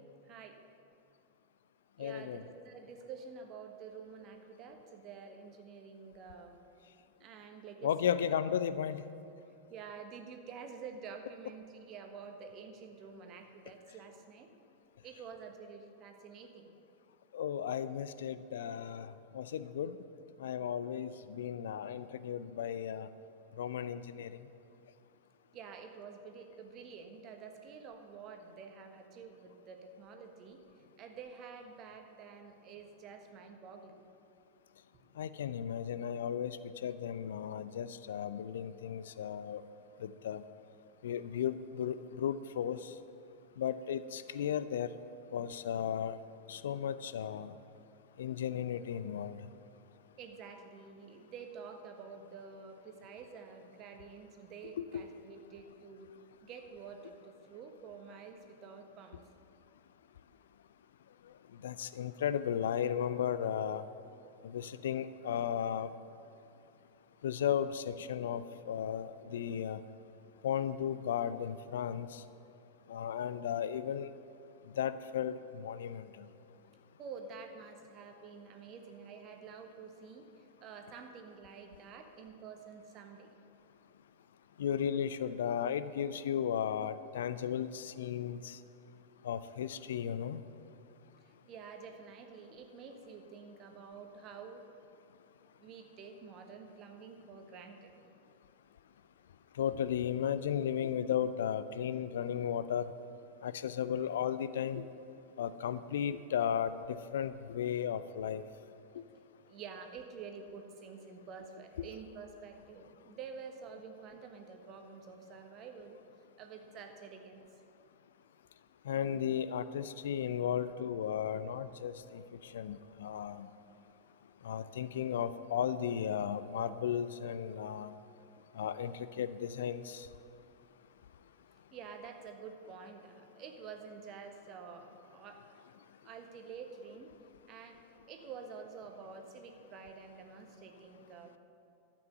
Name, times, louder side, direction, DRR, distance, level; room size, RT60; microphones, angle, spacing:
voice 1, 0.2-0.6 2.0-6.6 7.2-8.1 9.7-14.5 15.0-16.7 25.5-30.6 31.0-34.0 50.2-56.1 56.4-59.2 77.0-80.3 80.6-83.3 91.3-94.6 95.6-97.9 109.5-116.0 116.4-117.4 131.7-135.7 136.0-137.1 137.5-141.4, right 5 dB, 35° right, 5 dB, 1.4 m, -49 dB
voice 2, 2.0-2.4 7.8-9.0 17.3-20.0 20.4-23.1 23.6-24.4 35.2-39.6 40.0-40.4 41.0-42.9 43.6-44.9 45.3-46.2 46.5-47.5 48.2-49.4 54.8-55.0 61.6-63.8 64.5-65.9 67.2-69.8 70.4-72.2 72.9-74.1 74.8-76.3 84.6-88.6 89.2-90.4 99.6-102.9 103.4-104.8 105.4-108.4 118.9-123.5 124.4-127.9 128.5-130.1, left 9 dB, 60° left, 14 dB, 0.4 m, -35 dB
12.5 x 8.5 x 6.8 m, 2.7 s
figure-of-eight pair, 90°, 0 cm